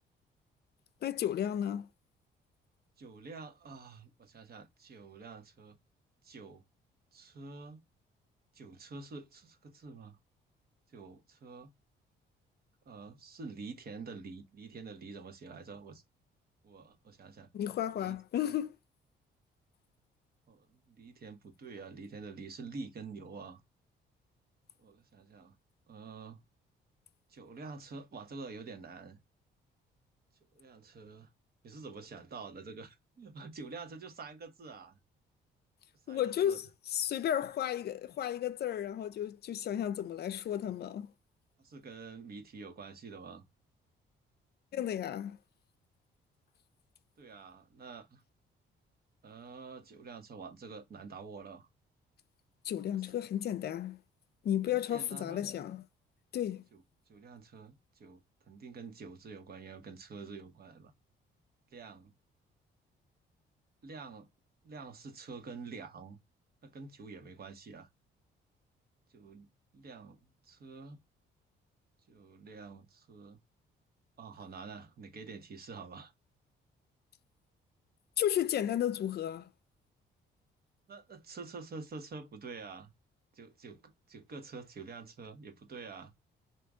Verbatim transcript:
带酒量呢？九辆啊，我想想，九辆车，九车，九车是是这个字吗？九车，呃，是犁田的犁，犁田的犁怎么写来着？我我我想想，梨花花。犁哦，犁田不对啊，犁田的犁是犁跟牛啊。我想想，呃，九辆车，哇，这个有点难。九辆车，你是怎么想到的这个？九辆车就三个字啊，就三我就个字。随便画一个画一个字儿，然后就就想想怎么来说它们。是跟谜题有关系的吗？定的呀。对啊，那呃，九辆车网这个难倒我了。九辆车很简单，你不要很朝复杂了简单吗？想。对。九九辆车，九肯定跟九字有关，也要跟车字有关吧？辆辆辆是车跟粮，那跟酒也没关系啊。九辆车，九辆车，啊，好难啊！你给点提示好吗？就是简单的组合。那那车车车车车不对啊，九九个九个车九辆车也不对啊。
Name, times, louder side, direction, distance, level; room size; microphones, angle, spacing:
voice 1, 1.0-1.9 17.5-18.8 36.1-41.1 44.7-45.4 52.6-54.0 54.4-55.8 56.3-56.6 78.2-79.5, left 10 dB, 55° left, 0.4 m, -33 dB
voice 2, 3.0-5.8 6.2-6.6 7.1-7.8 8.5-10.2 10.9-11.7 12.8-16.0 16.6-17.5 17.9-18.2 20.5-23.6 24.8-25.6 25.9-26.4 27.3-29.2 30.5-31.3 31.6-35.0 36.1-36.6 41.6-43.5 47.2-48.2 49.2-51.7 52.9-53.2 54.7-55.5 56.7-56.8 57.1-60.9 61.7-62.1 63.8-64.3 64.6-66.2 66.6-67.9 69.1-69.5 69.7-71.0 72.1-73.4 74.2-76.1 80.9-82.9 83.3-86.1, right 4 dB, 50° right, 1.1 m, -47 dB
3.5 x 2.8 x 3.6 m
cardioid pair, 90°, 20 cm